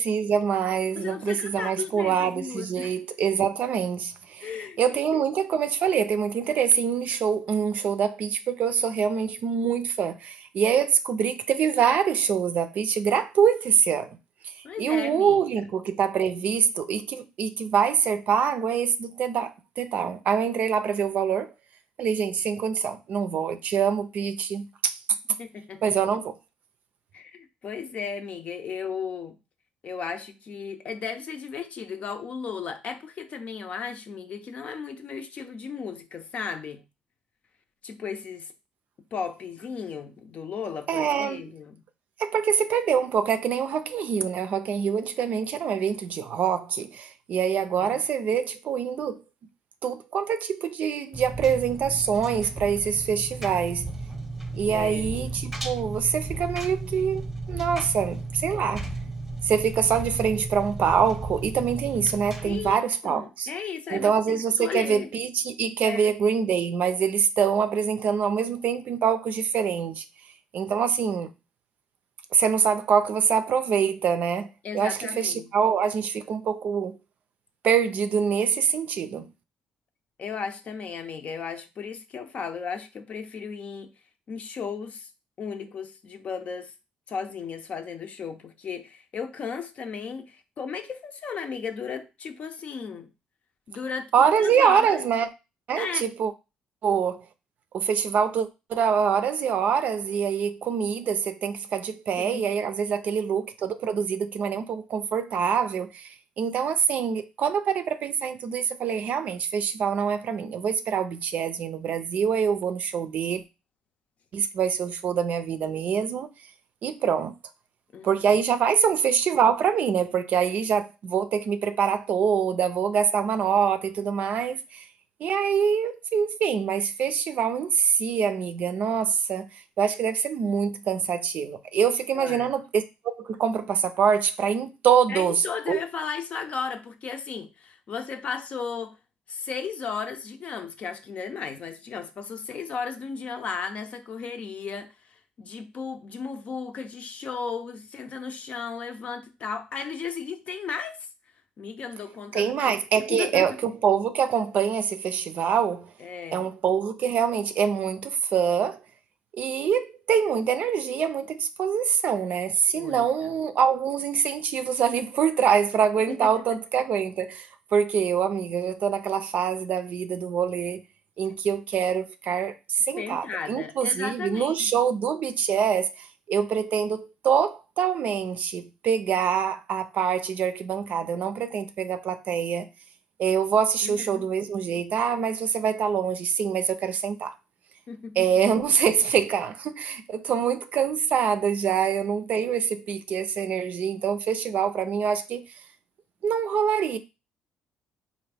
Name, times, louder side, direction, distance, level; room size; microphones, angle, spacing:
voice 1, 0.0-4.5 4.8-14.2 14.4-21.5 22.0-25.0 25.8-26.3 40.9-41.4 42.2-49.2 49.8-53.9 54.5-58.8 59.4-63.5 63.9-70.0 70.5-71.3 72.3-74.5 74.7-76.9 77.6-79.3 94.1-95.3 95.7-96.3 96.8-97.2 97.7-113.4 114.3-116.3 116.8-117.3 118.0-124.9 125.2-132.8 133.2-135.8 152.3-155.9 156.3-158.8 159.3-170.8 171.2-182.7 183.2-187.3 188.2-195.4 196.2-197.0, right 7 dB, 65° right, 0.4 m, -25 dB
voice 2, 1.0-2.9 4.4-5.2 14.6-15.6 25.4-25.9 27.1-29.4 29.8-36.8 37.8-38.5 39.1-41.8 47.8-48.0 54.6-55.1 62.4-62.8 63.0-65.1 65.8-66.1 74.6-75.5 80.2-83.9 84.3-85.1 85.4-86.7 87.1-93.1 93.7-95.1 95.8-96.1 102.2-102.4 117.9-118.4 132.1-132.5 135.1-139.0 139.3-151.1 151.6-152.8 153.1-153.6 156.0-156.5 162.7-163.3 166.1-166.3 173.0-174.7 183.8-184.2 187.9-188.3, left 6 dB, 55° left, 0.6 m, -35 dB
Engine, 51.1-62.7, right 2 dB, 5° right, 0.9 m, -34 dB
3.9 x 2.6 x 3.3 m
cardioid pair, 95°, 3 cm